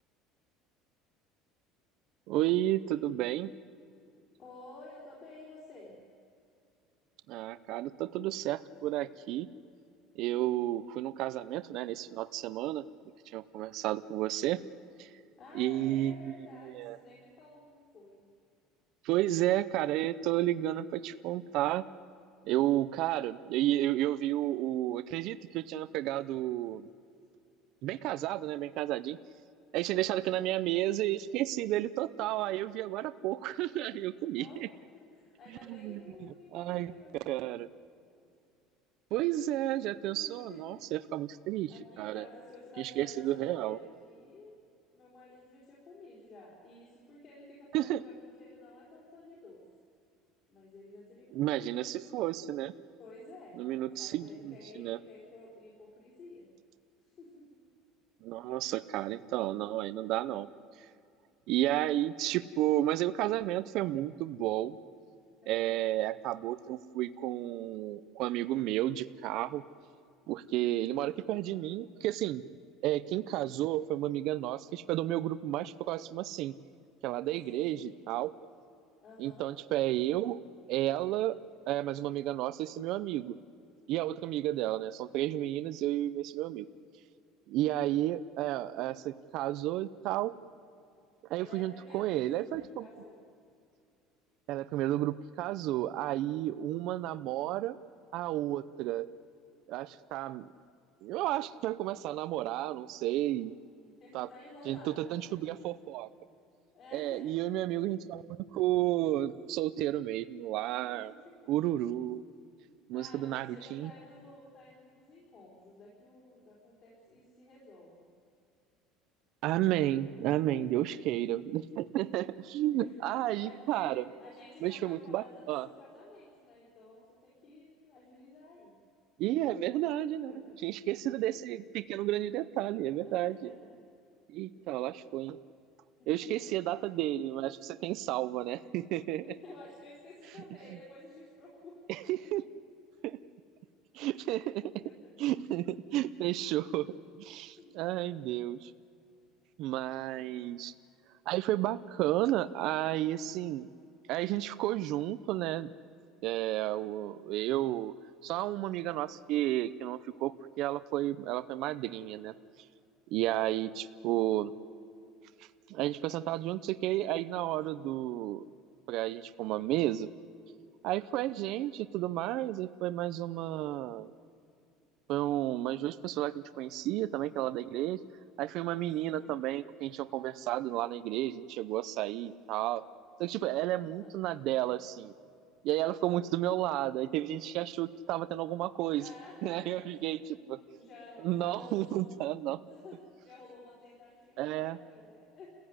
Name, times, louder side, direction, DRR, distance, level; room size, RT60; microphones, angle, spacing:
voice 1, 2.3-3.5 7.3-9.5 10.2-12.8 13.3-14.6 15.0-15.1 15.5-16.3 16.6-17.0 19.0-21.8 22.4-26.9 27.8-29.2 29.7-34.7 35.7-36.9 37.3-37.7 39.1-42.3 42.8-43.8 47.7-48.0 51.3-52.7 53.6-55.0 58.2-60.5 61.5-64.8 65.5-69.6 70.3-72.4 72.8-76.5 77.0-78.3 79.2-80.4 80.7-81.4 81.7-83.3 83.9-86.7 87.5-90.3 91.3-92.8 94.5-97.8 98.1-99.1 99.7-100.5 101.0-103.5 104.1-104.3 104.7-106.1 106.9-111.1 111.5-112.2 112.9-113.9 119.4-124.0 124.6-125.7 129.2-130.3 130.6-133.5 134.3-135.4 136.1-139.3 141.9-142.5 143.0-143.2 143.9-144.7 145.2-148.7 149.6-150.7 151.3-153.7 154.1-155.7 156.2-157.9 158.2-162.3 163.1-164.5 165.7-168.4 168.9-170.1 170.8-174.1 175.1-178.0 178.4-182.8 183.2-185.1 185.6-189.1 189.4-190.2 190.5-190.6 191.2-192.6 194.4-194.8, right 14 dB, 50° right, 14 dB, 0.6 m, -32 dB
voice 2, 4.4-6.0 15.4-18.2 30.0-30.4 34.4-34.6 34.9-37.4 40.1-40.8 41.7-44.5 44.9-49.6 50.5-51.6 53.0-56.5 57.0-57.5 58.5-58.6 65.4-65.8 77.4-77.9 79.0-79.5 91.3-92.5 92.8-93.2 103.8-105.5 106.7-107.4 107.7-107.8 110.9-111.5 112.9-118.1 120.6-121.0 122.7-122.9 123.3-123.9 124.2-128.7 130.1-130.6 133.0-133.7 134.5-134.6 136.0-136.6 139.2-141.8 144.8-144.9 147.6-147.8 150.1-150.4 163.3-163.7 179.0-179.3 183.8-184.1 186.0-186.4 189.0-190.4 190.7-192.2 192.7-195.5, left 2 dB, 35° left, -5 dB, 4.3 m, -53 dB
29.0 x 15.5 x 9.6 m, 2.5 s
cardioid pair, 175°, 0 cm